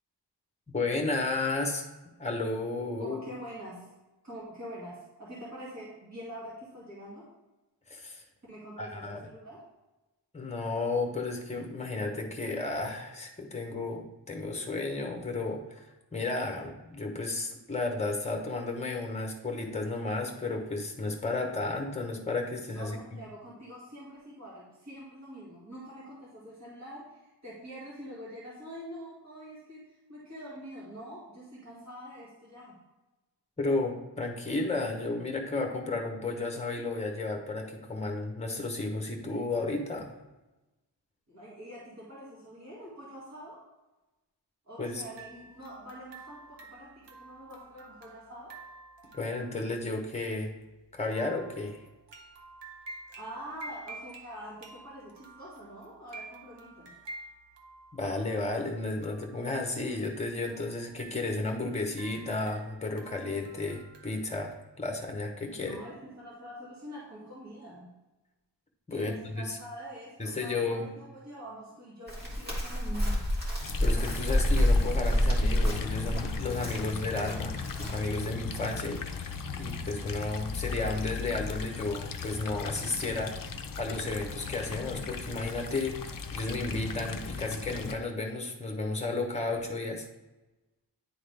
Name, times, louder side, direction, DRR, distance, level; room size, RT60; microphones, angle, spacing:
voice 1, 0.7-1.8 2.2-3.2 7.9-8.2 8.8-9.2 10.3-23.0 33.6-40.1 44.8-45.0 49.1-50.5 50.9-51.8 57.9-65.8 68.9-69.6 70.2-70.9 73.8-90.0, left 2 dB, 15° left, 2 dB, 0.9 m, -33 dB
voice 2, 3.0-3.9 4.2-7.3 8.4-9.6 22.7-29.8 30.1-32.7 41.3-43.6 44.7-48.6 53.1-56.9 65.5-67.9 68.9-73.2, equal, 40° right, -8 dB, 2.2 m, -45 dB
sound 1, 45.0-64.4, right 3 dB, 75° right, 0.9 m, -50 dB
Chirp tweet, 72.1-78.2, left 1 dB, 25° right, 1.8 m, -28 dB
sound 2, 73.6-87.9, left 5 dB, 50° left, 0.6 m, -38 dB
9.9 x 3.8 x 3.3 m, 1.0 s
wide cardioid pair, 140°, 43 cm